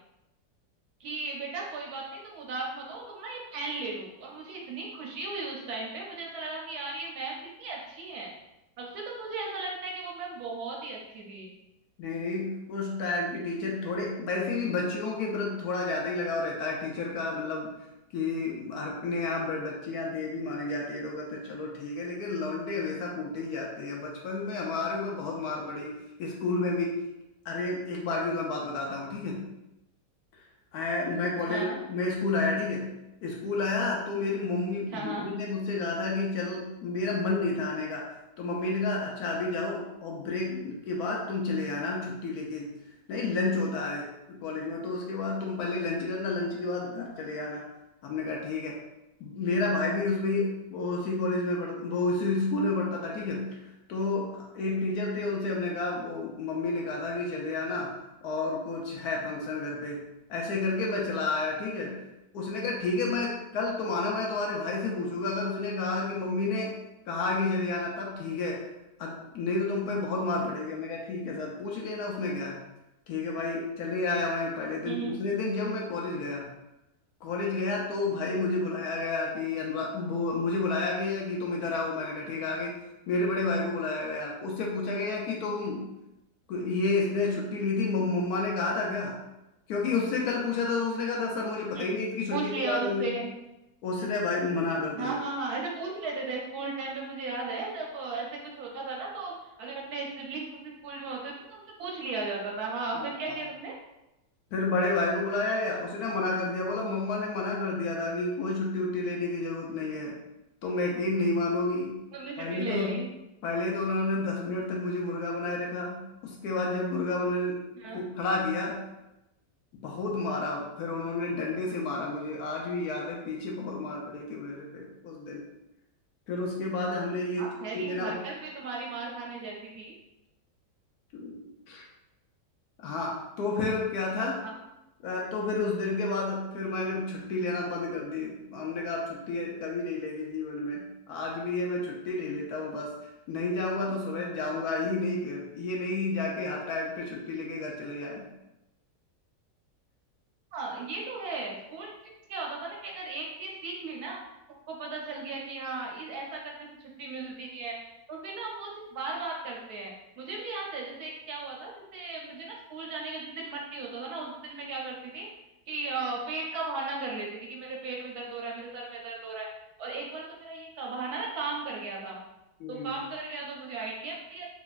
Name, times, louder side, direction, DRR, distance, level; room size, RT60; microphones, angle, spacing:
voice 1, 1.0-8.3 8.8-11.5 31.5-31.8 34.9-35.2 74.8-75.1 91.7-91.9 92.3-93.3 95.0-98.2 98.5-99.3 99.6-103.7 112.1-113.1 117.7-118.0 127.4-129.9 134.4-134.6 150.5-151.9 152.3-154.2 154.7-157.8 158.1-165.3 165.7-169.5 169.8-172.2 172.7-174.4, right 3 dB, 70° right, -1 dB, 1.0 m, -36 dB
voice 2, 12.0-17.7 18.1-25.9 26.2-27.0 27.4-29.4 30.7-32.9 33.2-38.0 38.4-42.7 43.1-47.6 48.0-48.7 49.2-53.5 53.9-57.9 58.2-60.0 60.3-61.9 62.3-66.7 67.1-68.6 69.0-72.6 73.1-76.5 77.2-82.8 83.1-85.8 86.5-89.2 89.7-93.1 93.8-95.2 102.9-103.4 104.5-110.2 110.6-111.9 112.4-112.9 113.4-117.6 117.9-118.8 119.7-125.4 126.3-127.5 127.7-128.2 131.1-131.4 131.7-131.9 132.8-134.4 135.0-142.9 143.3-148.2 172.6-172.9, left 3 dB, 70° left, -2 dB, 1.0 m, -30 dB
3.5 x 3.0 x 2.4 m, 0.93 s
omnidirectional pair, 1.9 m